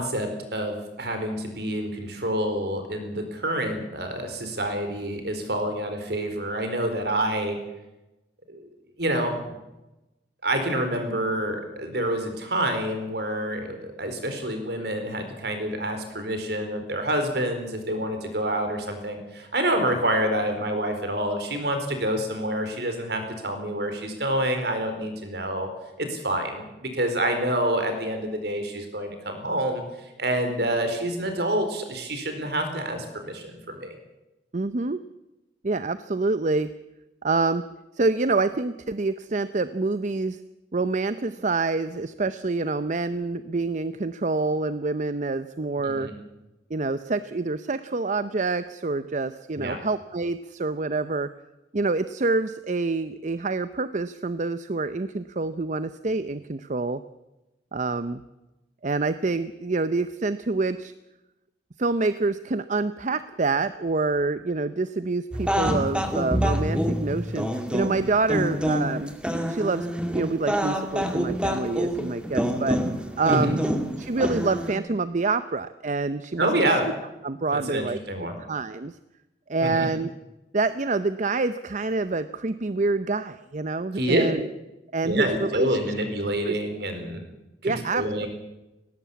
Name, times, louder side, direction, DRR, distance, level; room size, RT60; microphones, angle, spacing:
voice 1, 0.0-7.6 8.5-8.7 9.0-9.6 10.4-25.7 26.0-29.8 30.2-33.9 45.8-46.1 49.6-49.8 73.3-73.5 76.4-76.8 77.5-78.4 79.6-79.9 84.0-84.2 85.0-87.2 87.6-88.3, right 1 dB, 65° right, 6 dB, 4.4 m, -27 dB
voice 2, 34.5-35.0 35.6-36.7 37.2-37.6 38.0-40.4 40.7-46.1 46.7-51.3 51.7-57.0 57.7-58.2 58.8-60.9 61.8-67.5 67.7-69.1 69.4-72.8 73.2-73.6 74.0-76.5 77.2-78.0 78.5-78.9 79.5-80.1 80.5-84.5 84.9-85.9 86.4-86.6 87.6-88.3, right 3 dB, 45° right, 13 dB, 0.6 m, -26 dB
sound 1, 65.3-74.8, equal, 5° right, 1.9 m, -27 dB
19.0 x 17.0 x 8.5 m, 1.0 s
head